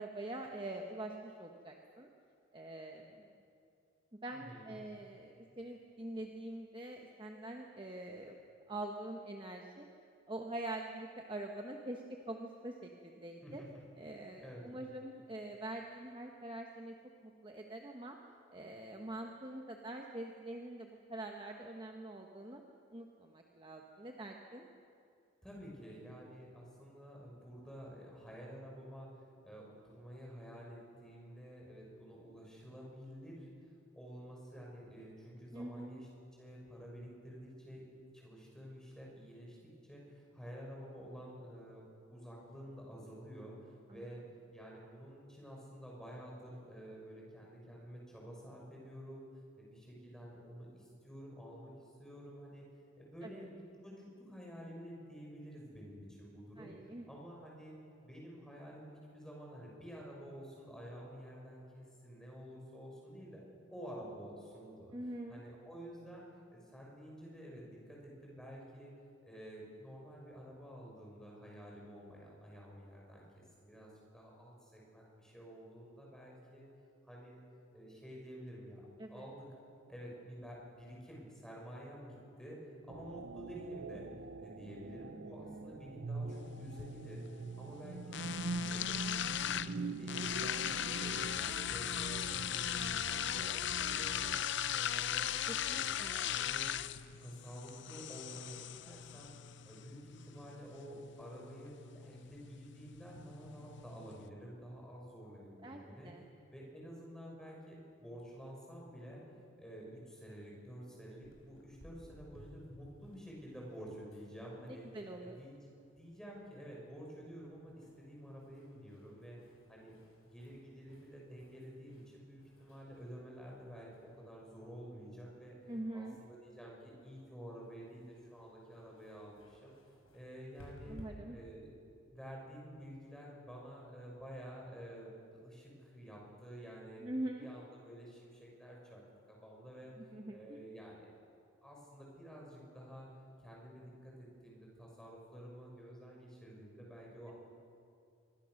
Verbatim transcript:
Arabaya, eee, ulaşmış olacaksın. Emm, Hı ben, hı. eee, seni dinlediğimde senden, eee, aldığım enerji o hayalindeki arabana "Keşke kavuşsa." şeklindeydi. Eee, Evet. umarım, eee, verdiğin her karar seni çok mutlu eder ama, eee, mantığın kadar sezgilerinin de bu kararlarda önemli olduğunu unutmamak lazım. Ne dersin? Tabii ki. Yani, aslında, eee, burada, eee, hayal arabama, eee, oturmayı hayal ettiğimde evet, buna ulaşılabilir olması, yani, eee, çünkü Hı zaman hı. geçtikçe, para biriktirdikçe, çalıştığım işler iyileştikçe hayal arabama olan, eee, uzaklığım da azalıyor ve, Anladım. yani, bunun için aslında bayağıdır, eee, böyle, kendi kendime çaba sarf ediyorum. Eee, bir şekilde, hani, onu istiyorum, almak istiyorum. Hani, Eee, böyle Evet. bir çocukluk hayali bile diyebiliriz benim için bu durum Ay. ama, hani, benim hayalim hiçbir zaman, hani, bir araba olsun da ayağımı yerden kessin, ne olursa olsun değil de o araba olsundu. Hı hı. Hani, o yüzden, eee, sen deyince de evet, dikkat ettim. Belki, eee, normal bir araba aldığımda hayalim olmayan, ayağımı yerden kessin, birazcık daha alt segment bir şey olduğunda belki, hani, eee, şey diyebilirim, "Ya, Evet. aldık, evet, bir be birikim, sermayem gitti ama mutlu değilim de, eee, diyebilirim. Bu aslında beni daha çok üzebilir ama belki dediğin gibi, eee, birlikte imzalamak gereken sözler, anlaşmalar, eee, Kesinlikle. bunun tasarruflu olmayı istersem, eee, büyük ihtimalle o arabayı belki de bildiğimden daha rahat da alabilirim. Daha az zorlayabilir Belki beni de. ve en azından belki borçlansam bile, eee, üç senelik, dört senelik bu üç dört sene boyunca mutlu bir şekilde borç ödeyeceğim. Ne Hani, güzel eee, olur. diye diyeceğim ki evet, borç ödüyorum ama istediğim arabaya biniyorum ve, hani, gelir giderimi de dengelediğim için büyük ihtimalle ödemeler de belki o kadar zor olmayacak ve Hı hı. aslında diyeceğim ki iyi ki o arabaya değil de şu andaki arabaya almışım. Eee, yani, Umarım. eee, verdiğin bilgiler bana, eee, bayağı, eee, ışık yaptı. Yani, Hı bir hı. anda böyle şimşekler çaktı kafamda ve, eee, yani, aslında birazcık daha kendime dikkat ettiğimde, tasarruflarımı gözden geçirdiğimde belki o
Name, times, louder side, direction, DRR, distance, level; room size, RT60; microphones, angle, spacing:
voice 1, 0.0-2.1 2.5-3.3 4.1-8.4 8.7-9.9 10.3-13.6 14.0-16.9 17.2-18.2 18.5-22.6 22.9-24.7 35.5-36.0 43.9-44.0 53.2-53.3 56.6-57.0 64.9-65.4 79.0-79.3 85.1-85.7 95.5-96.2 105.6-106.2 114.9-115.4 125.7-126.2 130.9-131.4 137.0-137.5 140.0-140.6, right 1 dB, 20° right, 2 dB, 1.2 m, -44 dB
voice 2, 4.3-4.8 13.4-13.7 14.4-14.7 25.4-29.1 29.4-33.5 33.9-37.8 38.1-39.6 39.8-41.8 42.1-44.2 44.5-49.2 49.6-52.6 53.0-56.7 57.1-57.8 58.0-63.4 63.7-64.9 65.3-66.3 66.5-68.9 69.2-76.7 77.0-77.4 77.7-79.4 79.9-82.6 82.8-84.1 84.4-96.7 97.2-99.3 99.6-106.1 106.5-109.2 109.6-114.9 115.2-115.5 115.9-119.4 119.7-119.9 120.2-125.6 125.9-129.7 130.1-131.0 131.3-131.7 132.1-137.1 137.4-139.0 139.3-141.1 141.6-143.1 143.4-147.3, equal, 5° left, -3 dB, 6.3 m, -50 dB
sound 1, 82.9-94.4, right 3 dB, 55° right, 0.5 m, -43 dB
sound 2, 86.3-104.3, left 10 dB, 55° left, 0.5 m, -39 dB
sound 3, 111.2-131.0, equal, 75° left, 5.6 m, -62 dB
25.0 x 24.0 x 6.6 m, 2.5 s
head